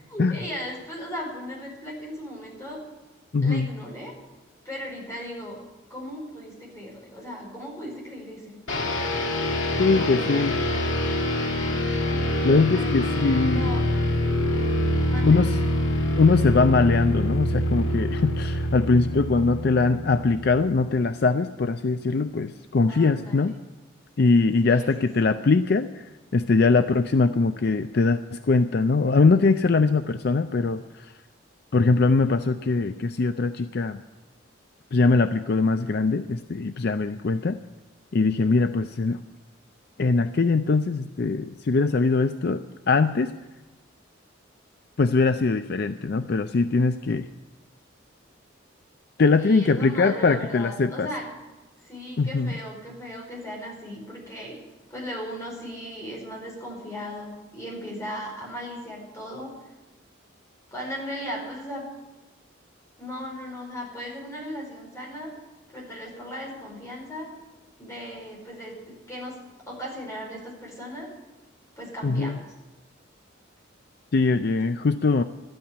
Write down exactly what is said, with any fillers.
Y ya después, o sea, fue una red flag en su momento, la Ujú. ignoré, pero ahorita digo, ¿cómo pudiste creerle? O sea, ¿cómo pudiste creer eso? Sí, pues sí. La verdad es que sí. No, Uno, mande. s- uno se va maleando, ¿no? O sea, como que al principio cuando no te la han aplicado, no te la sabes, por así decirlo, pues confías, Ándale. ¿no? Y, y ya hasta que te la aplica, este, ya la próxima como que te das cuenta, ¿no? Aún no tiene que ser la misma persona, pero, por ejemplo, a mí me pasó que, que sí, otra chica pues ya me la aplicó de más grande, este, y pues ya me di cuenta y dije, mira, pues en, en aquella entonces, este, si hubiera sabido esto antes, pues hubiera sido diferente, ¿no? Pero sí tienes que, te la tienen Sí, que es lo aplicar malo, la para que te la verdad. O sepas. sea, sí, qué Ujú. feo, qué feo que sean así, porque pues luego uno sí es más desconfiado y empieza a maliciar todo, cuando en realidad, pues, o sea, no, no, no, o sea, puede ser una relación sana, pero tal vez por la desconfianza de, pues, de que nos ocasionaron estas personas, pues Ujú. cambiamos. Sí, oye, justo.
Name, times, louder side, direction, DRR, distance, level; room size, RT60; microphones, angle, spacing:
voice 1, 0.1-2.8 3.4-4.1 4.6-5.6 5.9-8.6 9.8-10.5 12.7-13.8 15.0-15.4 22.9-23.5 24.6-25.3 49.4-51.3 51.8-54.6 54.9-59.5 60.7-61.8 63.0-65.3 65.7-67.3 67.8-69.4 69.7-71.1 71.8-72.4, equal, 15° left, -2 dB, 5.0 m, -37 dB
voice 2, 3.3-3.7 9.8-10.6 12.4-13.7 15.2-15.6 16.2-23.6 24.2-31.1 31.7-34.0 34.9-37.6 38.1-39.2 40.0-43.3 45.0-47.3 49.2-51.1 52.2-52.5 72.0-72.4 74.1-75.2, left 3 dB, 50° left, 10 dB, 0.4 m, -22 dB
sound 1, 8.7-20.9, left 1 dB, 75° left, 2.1 m, -25 dB
12.5 x 8.8 x 10.0 m, 1.2 s
head